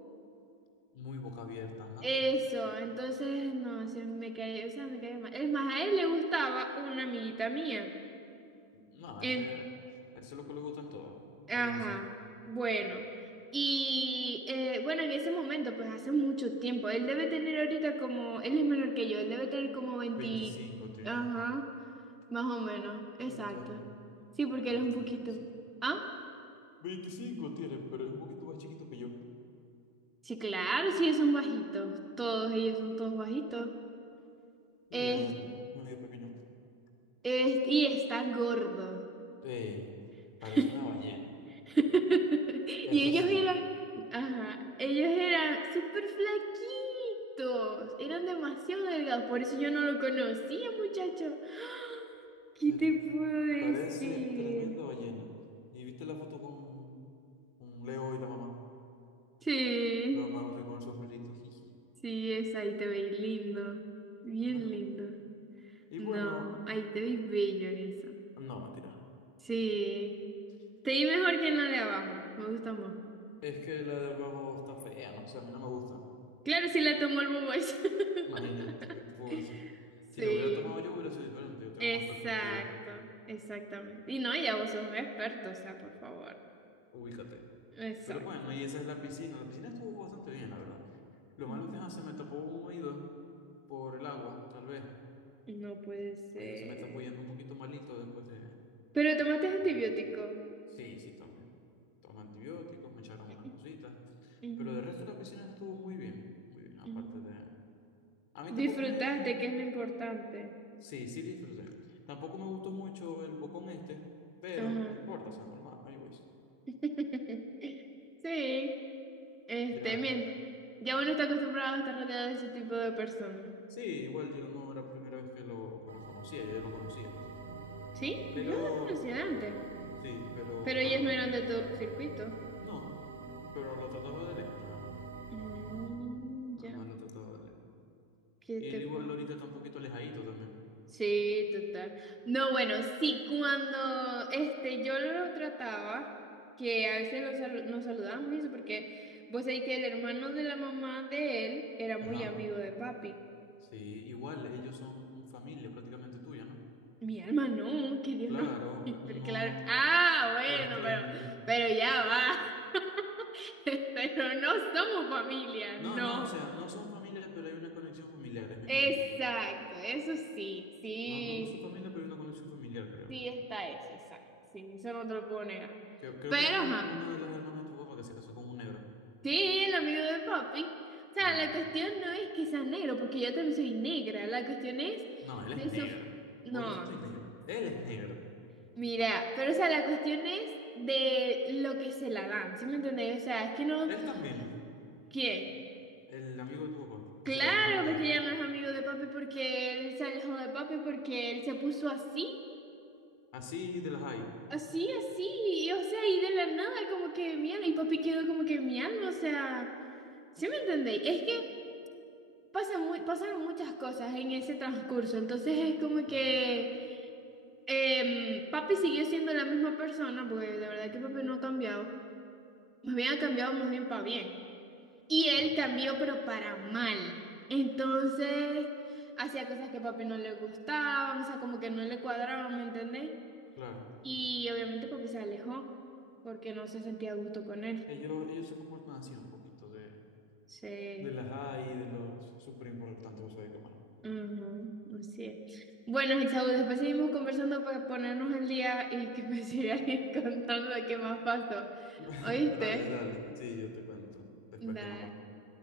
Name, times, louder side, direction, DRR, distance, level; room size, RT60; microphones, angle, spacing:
voice 1, 0.9-2.1 8.7-9.6 10.1-11.2 11.6-11.9 20.2-21.3 23.3-23.9 24.7-25.5 26.8-29.1 34.9-36.3 39.4-39.9 40.4-41.3 42.8-43.4 52.7-52.9 53.6-55.3 55.7-57.0 57.6-58.5 60.1-61.6 64.5-64.7 65.9-66.5 68.4-69.0 73.4-76.0 78.3-79.6 80.1-82.7 86.9-87.5 88.1-90.8 91.4-93.0 93.7-94.9 96.4-98.6 100.7-101.5 102.0-106.2 106.5-107.5 108.3-109.3 110.8-111.7 112.1-114.0 114.4-116.2 119.7-120.0 123.7-127.1 128.3-129.0 130.0-131.1 132.6-132.9 133.5-134.9 136.5-137.6 138.6-140.6 152.0-152.3 153.6-156.6 158.3-159.6 160.5-161.3 165.8-168.9 171.1-173.1 176.0-178.8 181.2-181.5 185.2-186.1 186.5-188.2 193.9-194.5 196.1-198.0 203.3-204.3 216.1-216.2 225.4-225.5 233.6-233.9 237.9-240.0 241.0-243.7 252.0-255.1, left 4 dB, 45° left, 6 dB, 2.6 m, -42 dB
voice 2, 2.0-7.9 9.2-9.5 11.5-12.1 12.5-13.0 13.5-20.5 21.0-21.6 22.3-23.8 24.4-25.4 25.8-26.0 30.3-33.7 34.9-35.3 37.2-39.0 40.5-40.7 41.7-43.6 44.0-52.1 52.6-54.7 59.4-60.2 62.0-63.8 64.2-65.2 66.0-68.1 69.4-70.2 70.8-72.9 76.5-78.3 79.3-79.4 80.2-80.7 81.8-86.3 87.7-88.2 91.5-91.9 95.5-97.0 98.9-100.4 104.4-104.8 106.9-107.3 108.5-110.5 114.6-115.0 116.8-117.8 118.2-118.7 119.5-120.2 120.8-123.5 128.0-129.6 130.7-132.3 135.3-136.9 138.5-139.2 140.9-146.0 146.6-153.2 157.0-158.5 159.2-162.8 163.3-166.3 168.7-171.6 173.1-174.0 174.5-175.7 176.3-176.9 179.2-180.7 181.2-185.0 185.5-185.9 186.5-186.8 188.8-190.5 190.8-193.9 195.1-195.5 197.3-202.4 204.5-209.7 210.4-211.5 212.5-217.0 217.7-221.9 222.8-224.3 225.1-227.2 227.5-228.7 229.2-233.1 234.0-235.6 236.2-237.8 240.5-241.1 244.0-252.9 254.6-255.1, right 2 dB, 10° right, 3 dB, 1.8 m, -33 dB
sound 1, 125.9-135.9, right 4 dB, 70° right, 3.4 m, -45 dB
22.0 x 17.0 x 7.7 m, 2.6 s
figure-of-eight pair, 90°, 0 cm